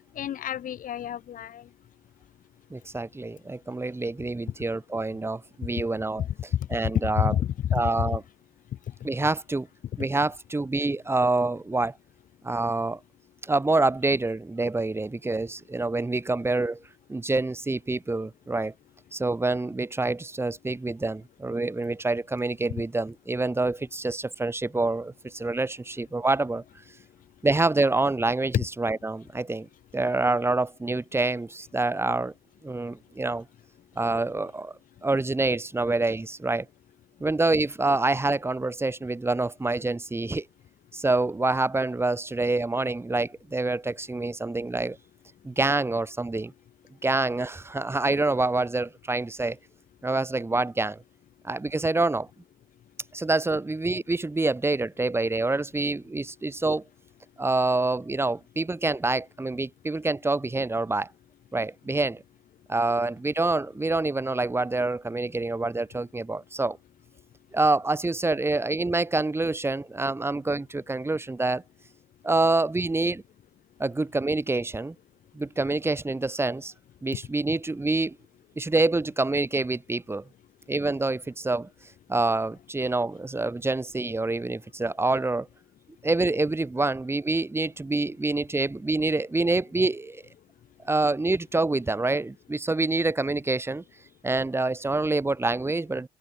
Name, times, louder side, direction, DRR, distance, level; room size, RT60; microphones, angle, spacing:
voice 1, 0.2-1.6 6.2-6.3 7.2-7.8 28.5-28.7, left 10 dB, 55° left, 1.5 m, -28 dB
voice 2, 2.7-6.2 6.7-7.4 7.7-8.2 9.0-9.7 10.0-11.9 12.4-13.0 13.4-16.8 17.1-18.7 19.1-26.6 27.4-32.3 32.6-33.4 33.9-34.8 35.0-36.6 37.2-40.5 40.9-45.0 45.4-46.5 47.0-49.6 50.0-51.0 51.4-52.3 53.1-56.8 57.4-61.1 61.5-62.2 62.7-66.8 67.5-71.6 72.2-73.2 73.8-74.9 75.3-76.7 77.0-78.2 78.6-80.3 80.7-81.7 82.1-85.5 86.0-90.2 90.8-93.8 94.2-96.1, right 2 dB, 15° right, 3.3 m, -26 dB
open air
cardioid pair, 110°, 17 cm